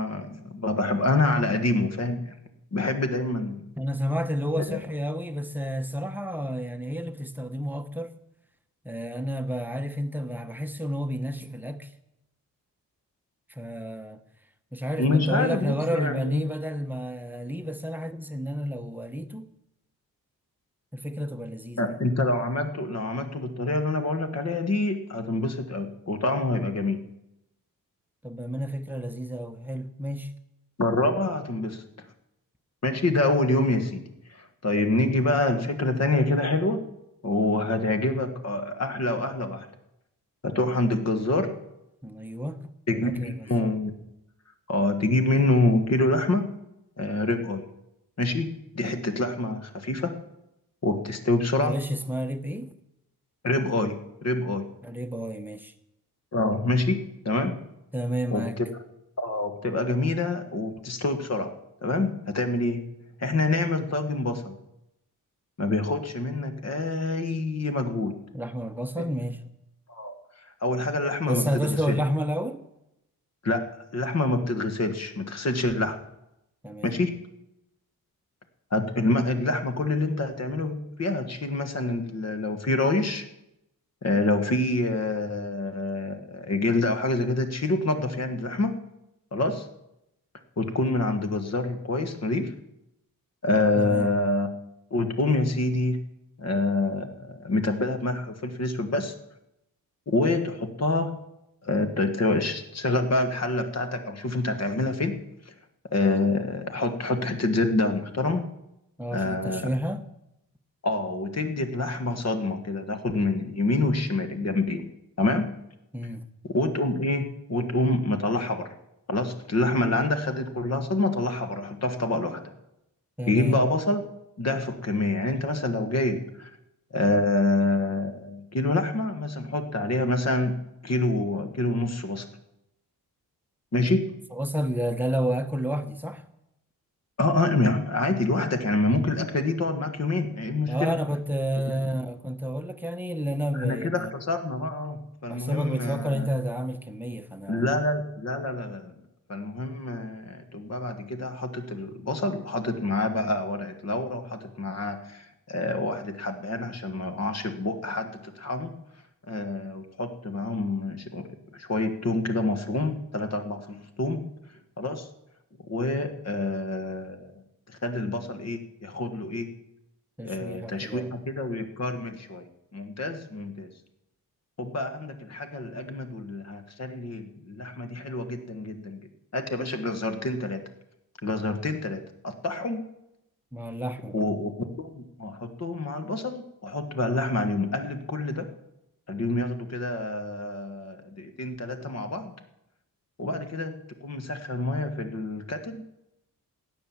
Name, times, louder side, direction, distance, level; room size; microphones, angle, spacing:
voice 1, 0.0-2.3 2.7-3.7 4.6-4.8 15.0-16.5 21.8-27.1 30.8-31.8 32.8-36.9 37.2-39.7 40.4-41.6 42.9-43.9 44.7-46.5 47.0-47.7 48.2-48.5 48.7-50.2 50.8-51.8 53.4-54.7 56.3-57.6 58.3-58.8 59.2-61.5 61.8-62.8 63.2-64.6 65.6-68.2 69.0-69.1 69.9-70.1 70.6-72.0 73.4-76.0 76.8-77.2 78.7-83.2 84.0-88.7 89.3-89.7 90.6-92.5 93.4-94.5 94.9-96.0 96.4-99.1 100.1-101.2 101.6-105.2 105.5-105.6 105.9-108.5 109.1-109.7 110.8-114.9 115.2-115.5 116.5-118.7 119.1-122.5 123.3-124.0 124.4-126.5 126.9-130.5 130.8-132.3 133.7-134.1 137.2-140.9 143.5-146.3 147.5-148.9 149.3-158.7 159.3-164.2 164.8-165.1 165.7-167.3 167.7-169.5 170.2-173.7 174.6-179.0 179.3-180.6 181.2-182.8 184.1-188.5 189.1-192.3 193.2-195.8, left 2 dB, 45° left, 1.6 m, -27 dB
voice 2, 3.8-8.1 8.8-11.9 13.6-14.2 14.7-19.5 20.9-22.0 28.2-30.3 42.0-42.7 43.0-43.7 51.6-52.7 54.8-55.7 57.9-58.6 68.3-69.4 71.3-72.6 76.6-76.9 93.8-94.1 109.0-110.0 115.9-116.2 123.2-123.6 134.3-136.2 140.7-144.1 145.3-147.8 170.2-171.1 183.5-184.3, equal, 5° right, 0.9 m, -30 dB
16.5 x 9.3 x 7.2 m
wide cardioid pair, 130°, 37 cm